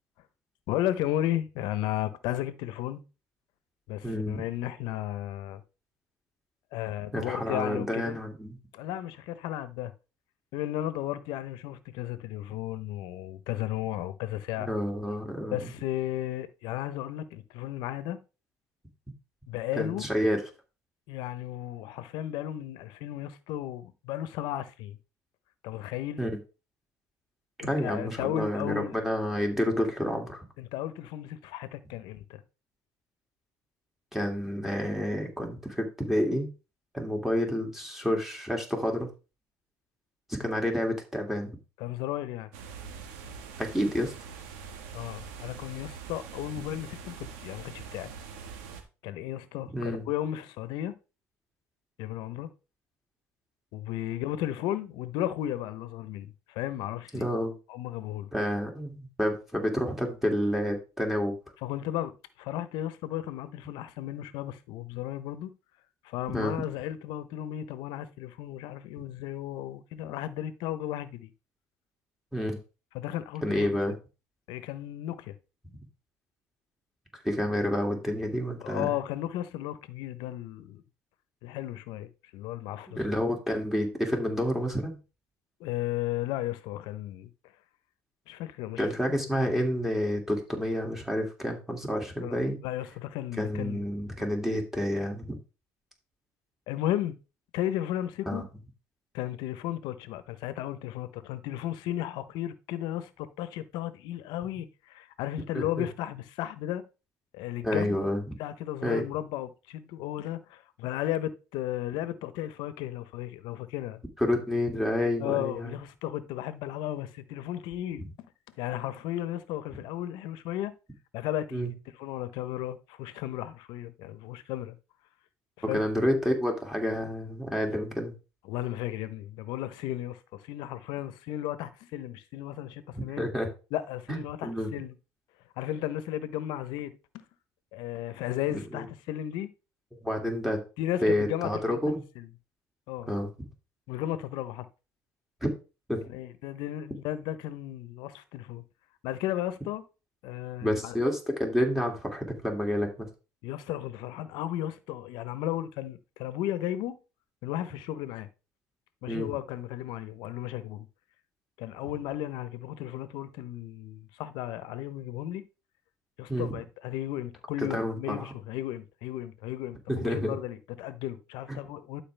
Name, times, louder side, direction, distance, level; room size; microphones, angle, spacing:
voice 1, 0.7-3.0 3.9-5.6 6.7-8.2 8.7-9.9 10.5-14.7 15.5-18.2 19.5-20.1 21.1-25.0 25.6-26.2 27.6-28.9 30.6-32.4 40.5-40.6 41.8-42.5 44.9-48.1 49.0-50.9 52.0-52.5 53.7-57.3 57.7-58.3 61.6-65.5 66.0-71.3 72.9-73.8 74.5-75.4 77.5-77.6 78.6-80.8 81.4-83.0 85.6-87.3 88.3-88.9 92.2-93.8 96.7-97.2 97.5-98.4 99.1-106.8 107.3-108.0 108.4-114.0 115.2-118.0 118.6-120.7 121.1-124.8 125.6-125.8 128.4-133.3 133.7-134.9 135.6-136.9 137.7-139.5 140.8-141.8 142.2-142.3 142.9-143.1 143.9-144.7 146.1-148.6 149.0-149.8 150.2-151.0 153.4-157.0 157.4-158.3 159.0-160.9 161.6-165.4 166.2-172.0, left 13 dB, 75° left, 0.9 m, -34 dB
voice 2, 4.0-4.4 7.1-8.5 14.6-15.7 19.8-20.4 26.2-26.3 27.6-30.4 34.1-36.5 36.9-39.1 40.3-41.6 43.6-44.1 49.7-50.0 57.1-57.5 58.3-61.3 66.3-66.5 72.3-72.6 73.4-73.9 77.2-78.9 82.9-85.0 88.8-92.6 93.4-95.4 98.3-98.4 105.5-105.9 107.6-108.4 108.8-109.0 114.2-115.8 118.0-118.1 121.5-121.7 125.6-128.1 133.2-133.5 134.1-134.2 134.4-134.7 138.5-138.8 140.0-140.6 141.0-142.0 143.1-143.3 145.4-145.5 145.9-146.0 150.6-153.1 159.1-159.3 166.3-166.5 167.7-168.3 169.9-170.3, equal, 5° right, 2.4 m, -29 dB
sound 1, 42.5-48.8, right 6 dB, 85° right, 1.5 m, -43 dB
12.0 x 4.8 x 3.4 m
supercardioid pair, 75°, 8 cm